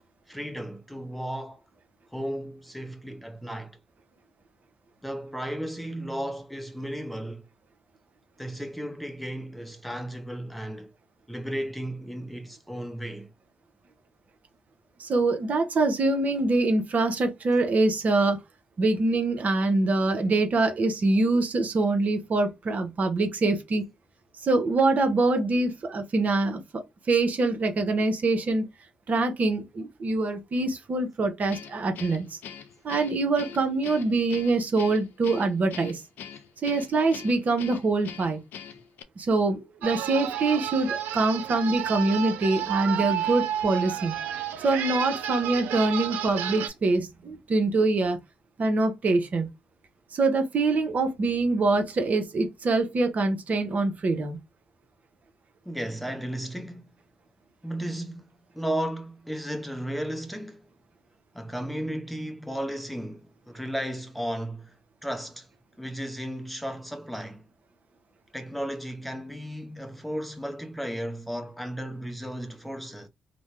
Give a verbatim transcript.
freedom to walk home safely at night. The privacy loss is minimal, the security gain is tangible and liberating in its own way. So that's assuming the infrastructure is uh, beginning and the data is used solely for pr- public safety. So what about the f- uh, fina- f- facial recognition tracking your peaceful protest attendance and your commute being a sold to advertise? So a slice become the whole pie. So the safety should come from the community and their good policing. So not from your turning public space to into a panoptation. So the feeling of being watched is itself a constraint on freedom. Yes, idealistic, but is not is it realistic? A community policing relies on trust, which is in short supply. Technology can be a force multiplier for under resourced forces.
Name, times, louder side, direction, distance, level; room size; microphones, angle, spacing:
voice 1, 0.3-1.6 2.1-3.8 5.0-7.5 8.4-10.9 11.3-13.3 55.7-57.0 57.6-60.7 61.3-65.5 65.8-67.5 68.3-73.1, equal, 5° left, 0.6 m, -34 dB
voice 2, 15.0-18.4 18.8-23.8 24.4-26.8 27.1-28.6 29.1-32.4 32.8-36.0 36.6-38.4 39.2-44.2 44.6-48.2 48.6-49.5 50.1-54.4, right 3 dB, 55° right, 0.8 m, -24 dB
Guitar, 31.5-39.0, left 8 dB, 80° left, 0.4 m, -42 dB
sound 1, 39.8-46.7, right 11 dB, 90° right, 0.4 m, -31 dB
2.6 x 2.2 x 3.2 m
supercardioid pair, 50°, 3 cm